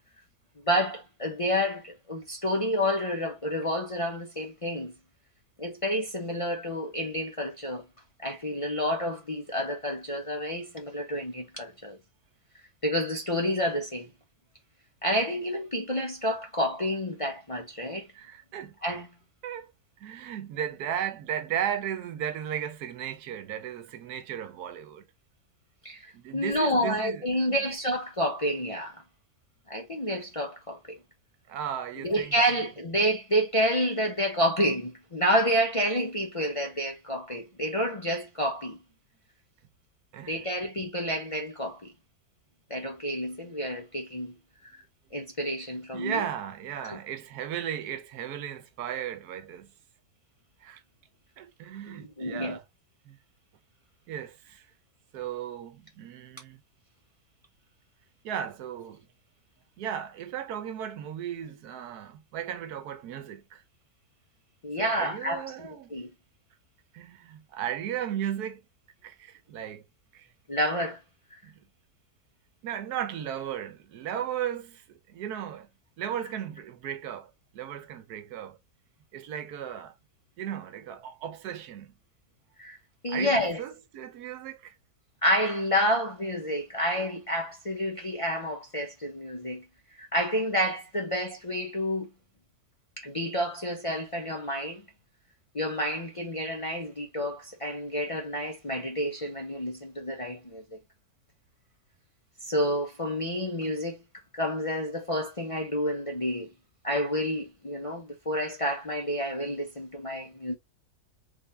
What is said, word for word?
but their story all re- revolves around the same things. It's very similar to Indian culture. I feel a lot of these other cultures are very similar to Indian cultures because the stories are the same. And I think even people have stopped copying that much, right? And that that that that is that is like a signature. That is a signature of Bollywood. This is no, this I is think they've stopped copying, yeah. I think they've stopped copying. ah you They think tell they they tell that they're copying. Now they are telling people that they're copying. They don't just copy. They tell people and then copy. That okay, listen, we are taking inspiration from you. yeah, yeah, it's heavily it's heavily inspired by this. Yeah. Yeah. Yes. So mm, yeah, so yeah, if we're talking about movies, uh, why can't we talk about music? So are Yeah, you a, absolutely. are you a music, like, Lover. no, not lover. Lovers, you know, lovers can br- break up. Lovers can break up. It's like a, you know, like a obsession. Are you Yes. obsessed with music? I love music. I absolutely am obsessed with music. I think that's the best way to detox yourself and your mind. Your mind can get a nice detox and get a nice meditation when you listen to the right music. So for me, music comes as the first thing I do in the day. I will, you know, before I start my day, I will listen to my music.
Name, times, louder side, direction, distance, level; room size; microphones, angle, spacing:
voice 1, 0.6-4.9 5.6-7.8 8.2-12.0 12.8-14.1 15.0-18.1 18.8-19.1 25.8-29.0 29.7-31.0 32.0-38.8 40.3-41.9 42.7-44.3 44.6-44.8 45.1-46.3 46.8-47.0 48.9-49.0 52.0-52.6 64.6-66.1 70.5-71.0 82.6-82.8 83.0-83.6 85.2-89.6 90.0-92.1 93.0-94.8 95.5-100.8 102.4-104.0 104.3-106.5 106.8-110.6, equal, 30° left, 0.6 m, -29 dB
voice 2, 18.1-18.7 19.4-19.7 20.0-25.0 26.1-27.6 31.5-32.3 40.1-40.4 45.9-49.7 50.6-50.8 51.4-52.6 53.0-53.2 54.1-54.7 55.1-56.6 58.2-59.0 59.8-63.6 64.8-65.9 66.9-68.6 69.0-69.9 70.1-70.3 71.4-71.5 72.6-75.7 76.0-78.6 79.1-79.9 80.4-81.9 83.1-84.7, right 9 dB, 90° right, 1.3 m, -35 dB
3.5 x 2.7 x 3.3 m
omnidirectional pair, 1.6 m